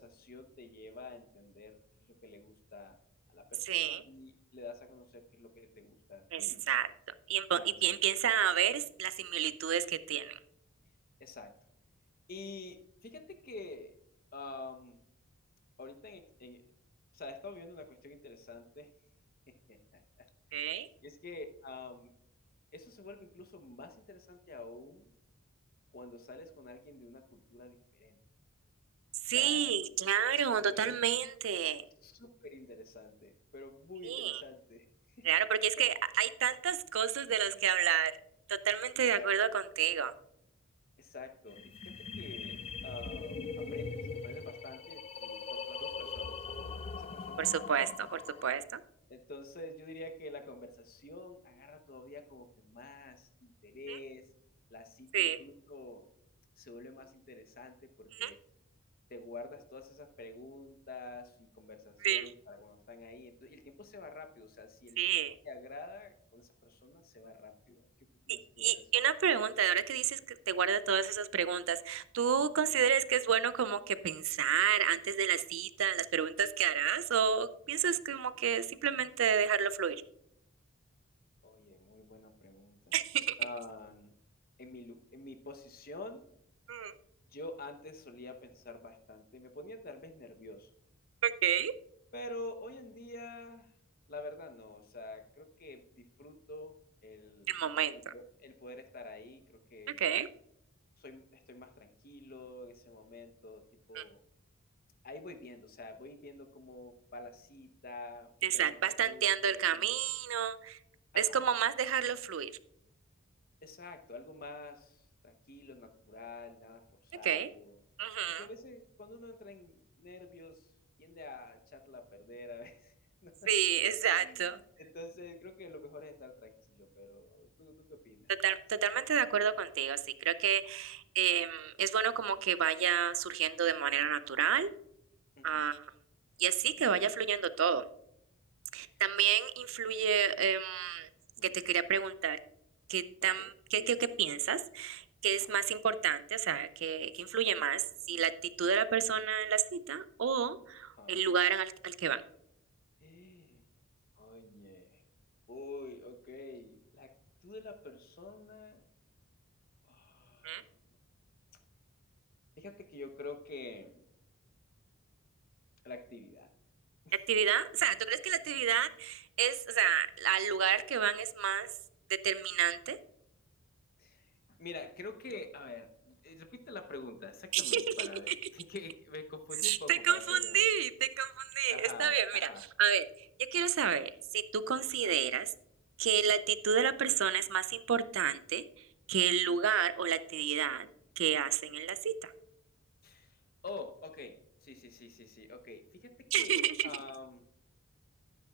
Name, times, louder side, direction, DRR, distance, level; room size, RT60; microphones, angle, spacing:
voice 1, 0.0-3.0 3.3-6.6 7.6-7.8 8.2-8.4 11.2-11.6 12.3-13.9 14.3-15.0 15.8-16.6 17.1-18.9 19.5-22.1 22.7-25.1 25.9-28.2 29.3-29.7 30.4-30.9 32.0-34.8 35.2-35.3 37.3-37.6 39.1-39.3 41.0-47.8 49.1-54.3 54.7-56.0 56.6-58.4 59.1-65.2 65.4-67.9 68.3-68.8 72.9-73.0 81.4-83.0 83.4-84.1 84.6-86.2 87.3-90.7 92.1-93.7 94.1-96.8 97.0-97.5 98.1-100.0 101.0-104.2 105.0-108.8 109.0-109.8 111.1-111.5 113.6-117.8 118.4-120.7 121.0-122.9 123.2-123.3 124.1-128.3 135.4-135.7 138.8-138.9 141.4-141.7 143.4-143.5 143.8-144.0 151.0-151.2 153.0-153.6 154.2-155.0 155.5-157.1 157.4-158.8 159.8-160.8 162.6-164.0 165.8-166.5 167.0-167.2 174.0-174.3 174.6-180.6 181.7-182.6 185.0-185.2 193.0-193.4 193.6-197.4, left 2 dB, 45° left, 8 dB, 0.9 m, -48 dB
voice 2, 3.7-4.0 6.3-6.9 7.3-10.4 20.5-20.9 29.3-31.8 34.0-34.4 35.2-38.1 38.5-40.1 47.4-48.8 53.9-54.0 55.1-55.4 58.2-58.3 62.0-62.3 65.0-65.3 68.3-80.0 82.9-83.4 86.7-86.9 91.2-91.7 97.5-98.1 100.0-100.3 103.9-104.0 108.4-110.8 111.1-112.5 117.2-117.5 118.0-118.5 123.5-124.6 128.4-134.7 135.4-135.9 136.4-137.8 138.7-141.1 141.7-142.4 142.9-147.8 148.1-148.3 148.6-152.2 160.4-160.6 167.3-171.7 172.2-173.0 177.5-178.3 179.6-182.5 182.8-183.3 183.5-185.5 186.0-188.6 189.1-190.9 191.2-192.3 196.3-196.9, right 8 dB, 65° right, 15 dB, 0.5 m, -30 dB
sound 1, 41.5-48.5, left 5 dB, 30° left, 0.4 m, -41 dB
11.0 x 9.8 x 2.4 m, 0.73 s
head